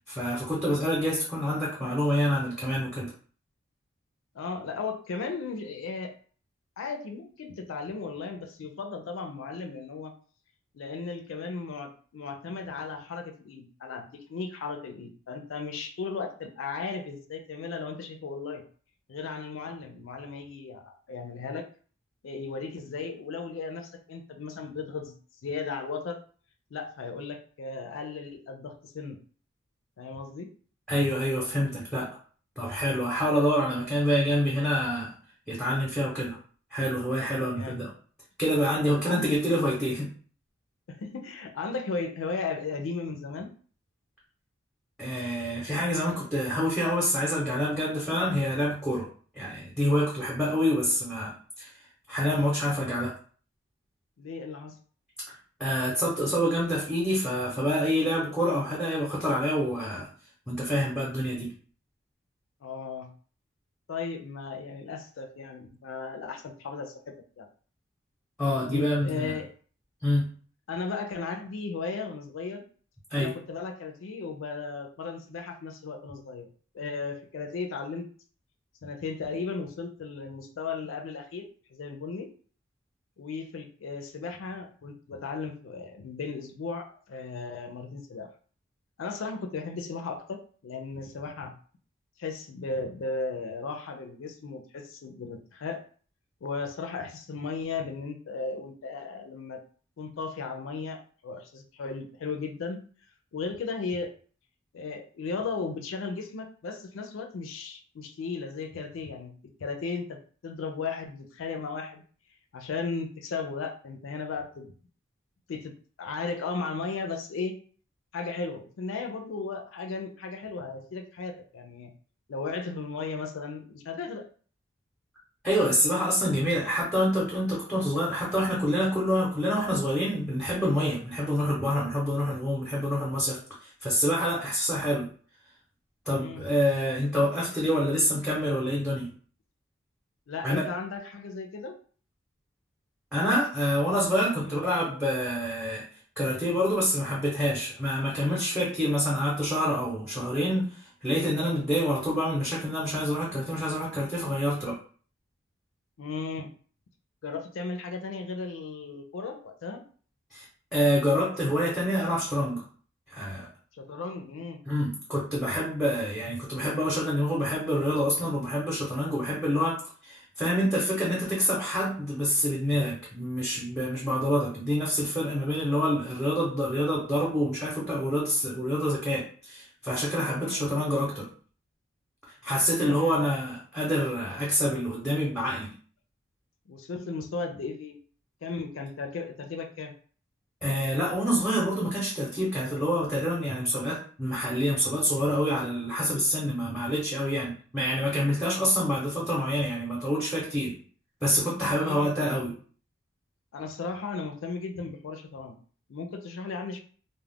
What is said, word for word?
ف فكنت باسألك جايز تكون عندك معلومة يعني عن الكمان وكده. اه لا، هو كمان مش- آه، عادي ممكن تتعلمه اونلاين، بس يفضل طبعا معلم، لان هو لان الكمان مع- معتمد على حركه الايد، على تكنيك حركه الايد، فانت مش طول الوقت تبقى عارف ازاي تعملها لو انت شايفه اونلاين، غير عن المعلم. المعلم هيجي يعملها لك، يوريك ازاي، ولو لقى نفسك انت مثلا بتضغط زياده على الوتر، لا فهيقول لك آه، قلل الضغط سنه. فاهم قصدي؟ ايوه ايوه فهمتك. لا طب حلو، هحاول ادور على مكان بقى جنبي هنا يتعلم فيها وكده. حلو، هواية حلوة انا يعني بحبها. كده بقى عندي، كده انت جبت عندك لي هوايتين. عندك هواية هواية قديمة من زمان؟ آه في حاجة زمان كنت هاوي فيها أوي بس عايز ارجع لها بجد فعلا، هي لعب كورة. يعني دي هواية كنت بحبها قوي بس ما حاليا ما عدتش عارف ارجع لها. ليه؟ إيه اللي حصل؟ آه، اتصبت إصابة جامدة في إيدي، ف... فبقى أي لعب كورة أو حاجة يبقى خطر عليا و... وأنت فاهم بقى الدنيا دي. اه طيب، ما يعني للأسف يعني، فالأحسن تحافظ على صحتك يعني. اه دي بقى من... آه مم. أنا بقى كان عندي هواية وأنا صغير. أنا أيوة. كنت بلعب كاراتيه وبتمرن سباحة في نفس الوقت وأنا صغير. آه في الكاراتيه اتعلمت سنتين تقريبا، وصلت للمستوى اللي قبل الأخير، الحزام البني. وفي ال- آه، السباحة كنت بتعلم في بين الأسبوع آه مرتين سباحة. أنا الصراحة كنت بحب السباحة أكتر، لأن السباحة تحس ب- براحة للجسم، وتحس بارتخاء. وصراحة إحساس المية بإن أنت وأنت لما تكون طافي على المية، هو إحساس حلو حلو جدا. وغير كده هي آه، رياضة وبتشغل جسمك، بس في نفس الوقت مش مش تقيلة زي الكاراتيه. يعني الكاراتيه أنت بتضرب واحد، بتتخانق مع واحد عشان تكسبه. لا، أنت هنا بقى بت- بتتعارك اه مع المية، بس إيه، حاجة حلوة. وفي النهاية برضو هو حاجة حاجة حلوة هتفيدك في حياتك يعني. لو وقعت في المية مثلا مش هتغرق. أيوة السباحة أصلا جميلة، حتى وأنت بتقول أنت كنت وأنت صغير، حتى وإحنا كلنا كلنا كلنا وإحنا صغيرين بنحب المية، بنحب نروح البحر، بنحب نروح نعوم، بنحب نروح المصيف. فالسباحة لا إحساسها حلو. طب مم. آه أنت وقفت ليه ولا لسه مكمل ولا إيه الدنيا؟ لا، مع انت إنك... عندك حاجة زي كده؟ أنا آه وأنا صغير كنت بلعب آه كاراتيه برضو بس ما حبيتهاش، ما ما كملتش فيها كتير، مثلا قعدت شهر أو شهرين. لقيت إن أنا متضايق وعلى طول بعمل مشاكل إن أنا مش عايز أروح الكاراتيه، مش عايز أروح الكاراتيه، فغيرت بقى. مم. جربت تعمل حاجة تانية غير الكرة وقتها؟ آه جربت هواية تانية ألعب شطرنج. آه شطرنج. مم. مم. كنت بحب يعني كنت بحب أوي أشغل دماغي، وبحب الرياضة أصلا وبحب الشطرنج وبحب اللي هو فاهم أنت الفكرة إن أنت تكسب حد بس بدماغك، مش ب... مش بعضلاتك. دي نفس الفرق ما بين اللي هو الرياضة الض- رياضة الضرب ومش عارف إيه بتاع، والرياضة الس- والرياضة ذكاء. فعشان كده حبيت مم. الشطرنج أكتر. حسيت اللي هو مم. أنا قادر أكسب اللي قدامي بعقلي. وصلت لمستوى قد ايه فيه؟ كم كان تركيب... ترتيبك كام؟ آه لا وانا صغير برضو ما كانش ترتيب، كانت اللي هو تقريبا يعني مسابقات محليه، مسابقات صغيره قوي على حسب السن، ما ما عليتش قوي يعني، ما يعني ما كملتهاش اصلا بعد فتره معينه يعني، ما طولتش فيها كتير. بس كنت حاببها مم. وقتها قوي. انا الصراحة انا مهتم جدا بحوار الشطرنج. ممكن تشرح لي عنه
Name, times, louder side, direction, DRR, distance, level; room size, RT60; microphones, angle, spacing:
voice 1, 0.1-3.1 30.9-32.2 32.6-35.1 35.5-36.4 36.7-37.9 38.4-40.1 45.0-49.1 49.3-51.7 52.1-53.1 55.3-55.4 55.6-60.1 60.5-61.5 68.4-69.3 70.0-70.3 73.1-73.3 125.4-135.1 136.1-139.1 140.4-140.6 143.1-145.9 146.2-154.8 160.3-160.5 160.7-162.6 163.1-163.5 164.7-181.3 182.4-185.7 190.6-200.8 201.2-202.5, equal, ahead, -6 dB, 0.7 m, -27 dB
voice 2, 4.3-6.1 6.8-10.1 10.7-18.6 19.1-21.7 22.2-25.2 25.4-26.2 26.7-29.2 30.0-30.5 37.4-37.8 39.0-39.3 40.9-43.5 54.2-54.8 62.6-63.1 63.9-67.5 68.6-69.5 70.7-72.7 73.1-76.5 76.7-78.1 78.8-82.3 83.2-88.3 89.0-91.6 92.2-95.8 96.4-99.6 100.0-102.8 103.3-104.1 104.7-109.3 109.6-112.0 112.5-114.7 115.5-115.7 116.0-117.6 118.1-121.9 122.3-124.3 136.1-136.5 140.3-141.8 144.4-144.7 156.0-156.5 157.2-159.8 163.7-164.6 180.4-180.7 182.8-183.2 186.7-188.0 188.4-189.9 201.8-202.2 203.5-205.6 205.9-206.8, left 4 dB, 80° left, 6 dB, 0.4 m, -36 dB
2.3 x 2.1 x 3.4 m, 0.42 s
head